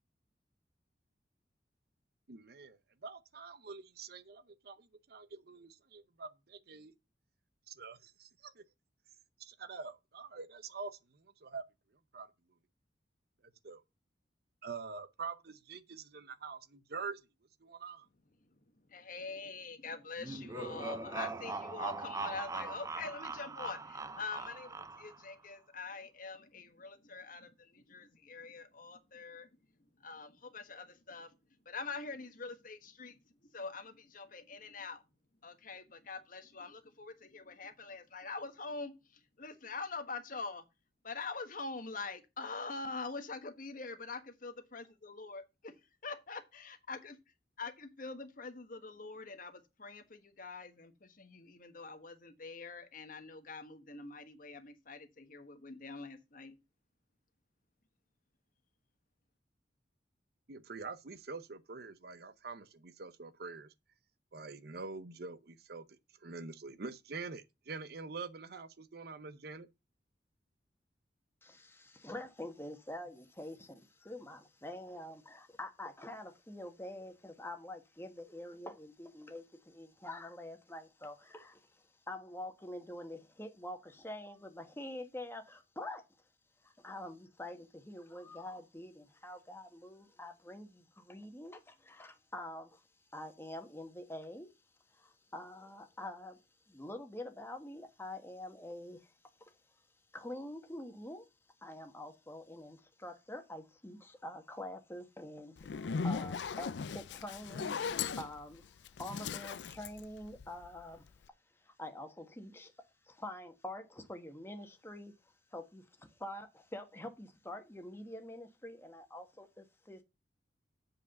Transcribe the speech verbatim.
Man, about time Looney you singing. I've been trying. We've been trying to get Looney to sing for about a decade. So, shout out. All right, that's awesome. I'm so happy for you. I'm proud of you, Looney. That's dope. Uh, Prophetess Jenkins is in the house, New Jersey. What's going on? Hey, God bless you all. I see you all coming. I was like, okay, let me jump on. Um, my name is Lucia Jenkins. I am a realtor out of the New Jersey area, author, a um, whole bunch of other stuff. But I'm out here in these real estate streets, so I'm going to be jumping in and out. Okay, but God bless you. I'm looking forward to hear what happened last night. I was home. Listen, I don't know about y'all, but I was home like, oh, I wish I could be there, but I could feel the presence of the Lord. I could I could feel the presence of the Lord, and I was praying for you guys and pushing you even though I wasn't there, and I know God moved in a mighty way. I'm excited to hear what went down last night. Yeah, pre, I, we felt your prayers. Like, I promise you, we felt your prayers. Like, no joke, we felt it tremendously. Miss Janet, Janet in love in the house. What's going on, Miss Janet? Blessings and salutations to my fam. I, I kind of feel bad because I'm like in the area and didn't make it to Encounter last night. So I'm walking and doing the hit walk of shame with my head down. But I'm excited to hear what God did and how God moved. I bring you greetings. Um, I am in the A. Uh, a little bit about me. I am a clean comedian. I am also an instructor. I teach uh, classes in uh, advocate training, um, armor training. Uh, I also teach fine arts for your ministry, help you spot, help you start your media ministry, and I also assist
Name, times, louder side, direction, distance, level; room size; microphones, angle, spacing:
voice 1, 2.3-6.9 7.7-8.6 9.4-11.6 12.1-12.3 13.6-13.8 14.6-17.2 17.6-18.1 60.5-63.7 64.3-69.7, right 4 dB, 60° right, 0.8 m, -46 dB
voice 2, 18.9-29.5 30.0-31.4 31.6-33.2 33.5-35.0 35.4-40.6 41.0-45.4 46.0-47.2 47.6-56.5, left 4 dB, 50° left, 1.3 m, -44 dB
sound 1, 20.2-25.3, right 3 dB, 20° right, 0.5 m, -41 dB
voice 3, 71.4-86.1 86.6-92.8 93.1-94.5 94.9-96.4 96.7-99.1 99.4-99.5 100.1-101.3 101.6-111.0 111.6-112.7 113.0-115.1 115.5-120.0, left 1 dB, 15° left, 1.3 m, -46 dB
Zipper (clothing), 105.6-110.8, left 5 dB, 85° left, 0.4 m, -38 dB
7.9 x 4.8 x 6.8 m
head